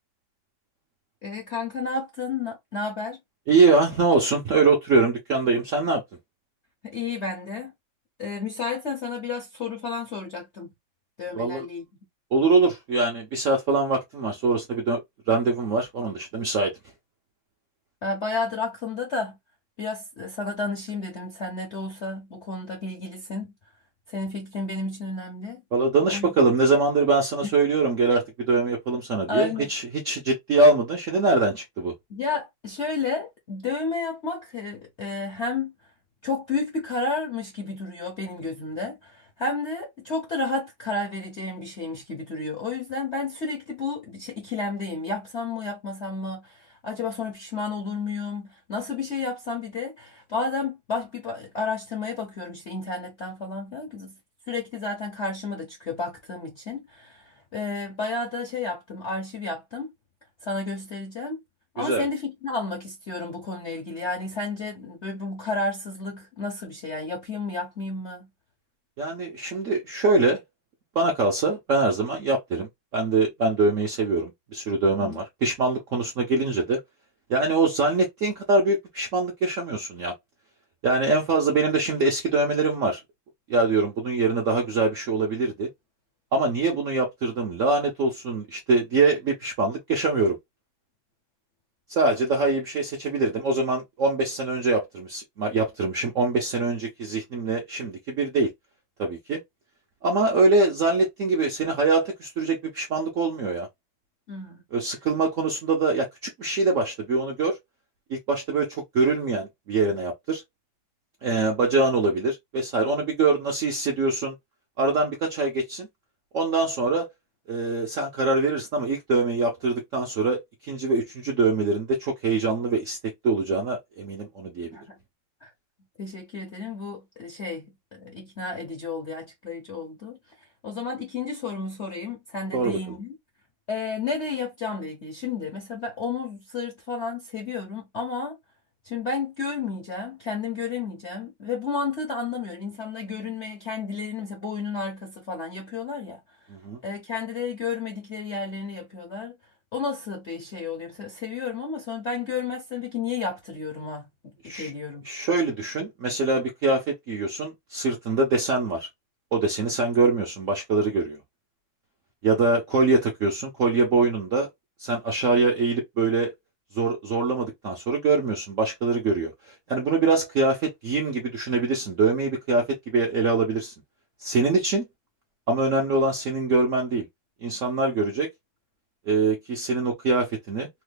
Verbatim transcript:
E kanka ne yaptın? Na- Ne haber? İyi ya, ne olsun, öyle oturuyorum, dükkandayım. Sen ne yaptın? İyi ben de. E, müsaitsen sana biraz soru falan soracaktım Vallahi dövmelerle ilgili. olur olur, yani bir saat falan vaktim var, sonrasında bir dö- randevum var, onun dışında müsaitim. E, bayağıdır aklımda da biraz e, sana danışayım dedim. Sen ne de olsa bu konuda bilgilisin. Senin fikrin benim için önemli. Valla danış O bakalım, ne zamandır ben sana söylüyorum gel artık bir dövme yapalım sana diye. Aynen. Hiç hiç ciddiye almadın, şimdi nereden çıktı bu? Ya şöyle dövme yapmak e, e, hem çok büyük bir kararmış gibi duruyor benim gözümde. Hem de çok da rahat karar vereceğim bir şeymiş gibi duruyor. O yüzden ben sürekli bu şey, ikilemdeyim. Yapsam mı, yapmasam mı? Acaba sonra pişman olur muyum? Nasıl bir şey yapsam bir de bazen baş, bir ba- araştırmaya bakıyorum işte internetten falan filan. Sürekli zaten karşıma da çıkıyor baktığım için. Ee, bayağı da şey yaptım, arşiv yaptım. Sana göstereceğim. Ama Güzel. senin de fikrini almak istiyorum bu konuyla ilgili. Yani sence böyle bu kararsızlık nasıl bir şey? Yani yapayım mı, yapmayayım mı? Yani şimdi şöyle, bana kalsa ben her zaman yap derim. Ben de ben dövmeyi seviyorum. Bir sürü Hı. dövmem var. Pişmanlık konusuna gelince de yani o zannettiğin kadar büyük bir pişmanlık yaşamıyorsun ya. Yani en fazla benim de şimdi eski dövmelerim var. Ya diyorum bunun yerine daha güzel bir şey olabilirdi. Ama niye bunu yaptırdım, lanet olsun işte diye bir pişmanlık yaşamıyorum. Sadece daha iyi bir şey seçebilirdim. O zaman on beş sene önce yaptırmış, yaptırmışım. on beş sene önceki zihnimle şimdiki bir değil tabii ki. Ama öyle zannettiğin gibi seni hayata küstürecek bir pişmanlık olmuyor ya. Hmm. Öyle sıkılma konusunda da ya küçük bir şeyle başla, bir onu gör. İlk başta böyle çok görülmeyen bir yerine yaptır. Ee, bacağın olabilir vesaire. Onu bir gör, nasıl hissediyorsun. Aradan birkaç ay geçsin. Ondan sonra e, sen karar verirsin ama ilk dövmeyi yaptırdıktan sonra ikinci ve üçüncü dövmelerinde çok heyecanlı ve istekli olacağına eminim, onu diyebilirim. Teşekkür ederim. Bu e, şey e, ikna edici oldu, açıklayıcı oldu. O zaman ikinci sorumu sorayım. Sen de Sor bakalım. değindin. Ee, nereye yapacağımla ilgili. Şimdi mesela ben omuz, sırt falan seviyorum ama şimdi ben görmeyeceğim, kendim göremeyeceğim ve bu mantığı da anlamıyorum. İnsanlar görünmeye kendilerini mesela boynun arkası falan yapıyorlar ya. Hı hı. E, kendileri görmedikleri yerlerini yapıyorlar. O nasıl bir şey oluyor? Mesela seviyorum ama sonra ben görmezsem peki niye yaptırıyorum ha? Ş- Geliyorum. Şöyle düşün. Mesela bir kıyafet giyiyorsun, sırtında desen var. O deseni sen görmüyorsun, başkaları görüyor. Ya da kolye takıyorsun. Kolye boynunda. Sen aşağıya eğilip böyle zor, zorlamadıktan sonra görmüyorsun. Başkaları görüyor. Yani bunu biraz kıyafet, giyim gibi düşünebilirsin. Dövmeyi bir kıyafet gibi ele alabilirsin. Senin için, ama önemli olan senin görmen değil. İnsanlar görecek, e, ki senin o kıyafetini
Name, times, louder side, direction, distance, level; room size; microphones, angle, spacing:
voice 1, 1.2-3.2 6.8-7.7 8.2-10.7 11.2-11.8 18.0-19.4 19.8-23.5 24.1-25.6 26.1-26.3 27.4-27.5 29.3-29.7 32.1-35.7 36.2-54.2 54.5-59.9 60.4-61.4 61.7-68.3 75.0-75.2 104.3-104.6 124.7-124.9 125.4-125.5 126.0-127.7 127.9-130.2 130.6-133.1 133.7-138.4 138.8-146.2 146.8-149.3 149.7-155.1, left 4 dB, 65° left, 0.6 m, -31 dB
voice 2, 3.5-6.0 11.3-11.6 12.3-15.0 15.3-16.7 25.7-31.9 61.8-62.1 69.0-70.4 70.9-76.8 77.3-80.1 80.8-83.0 83.5-85.7 86.3-90.4 91.9-98.5 99.0-99.4 100.0-103.7 104.7-107.6 108.1-110.4 111.2-114.3 114.8-115.9 116.3-117.1 117.5-123.0 123.2-124.7 132.5-132.8 146.5-146.8 154.4-154.7 155.0-158.9 159.3-161.2 162.2-164.5 164.8-166.3 166.7-173.7 174.2-174.8 175.5-177.0 177.4-178.3 179.1-180.7, right 3 dB, 70° right, 0.7 m, -23 dB
3.2 x 2.2 x 3.3 m
omnidirectional pair, 2.1 m